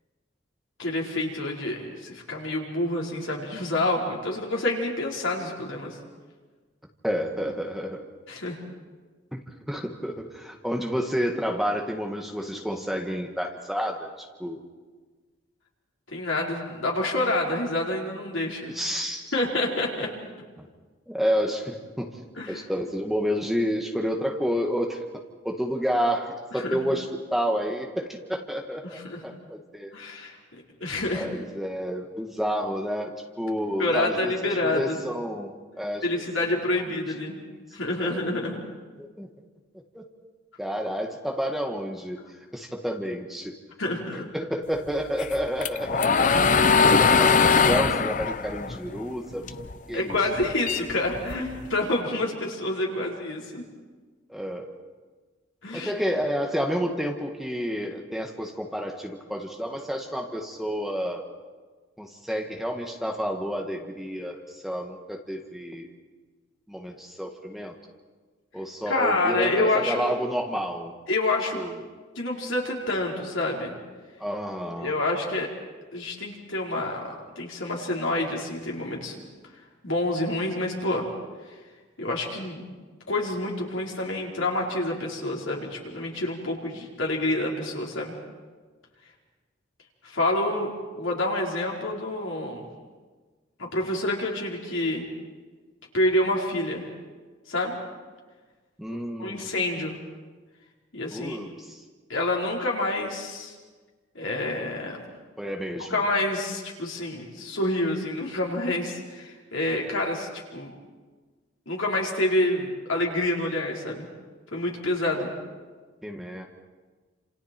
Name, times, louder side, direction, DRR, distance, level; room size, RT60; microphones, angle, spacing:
voice 1, 0.8-6.0 8.3-8.6 16.1-18.7 19.3-20.1 22.3-22.6 26.5-26.8 28.9-29.2 29.9-30.3 30.8-31.3 33.8-35.0 36.0-37.4 37.7-38.6 43.8-44.2 46.7-47.0 49.9-53.6 55.6-55.9 68.9-70.0 71.1-71.6 72.1-73.7 74.8-75.5 75.9-79.1 79.8-81.1 82.0-82.6 83.1-88.1 90.0-90.7 91.0-92.7 93.6-95.0 95.9-96.9 97.5-97.7 99.2-100.0 100.9-101.4 102.1-103.5 104.1-105.1 105.9-110.7 111.7-114.1 114.5-115.3, left 2 dB, 85° left, -1 dB, 4.5 m, -28 dB
voice 2, 7.0-8.0 9.3-9.4 9.7-14.1 14.4-14.6 18.7-19.3 20.6-20.7 21.1-22.1 22.5-25.0 25.4-29.9 31.1-36.2 36.7-37.0 38.0-38.3 39.0-39.3 39.9-40.0 40.6-42.2 42.5-43.5 44.3-46.1 46.9-49.5 49.9-50.1 50.4-50.5 54.3-54.7 55.7-61.3 62.0-65.9 66.7-67.8 68.5-70.9 71.5-71.8 74.2-74.9 98.8-99.5 101.1-101.8 105.4-106.0 116.0-116.4, equal, ahead, 1 dB, 1.7 m, -30 dB
sound 1, 45.2-49.7 50.1-51.6, left 5 dB, 40° left, 0.6 m, -21 dB
29.0 x 27.5 x 4.5 m, 1.4 s
head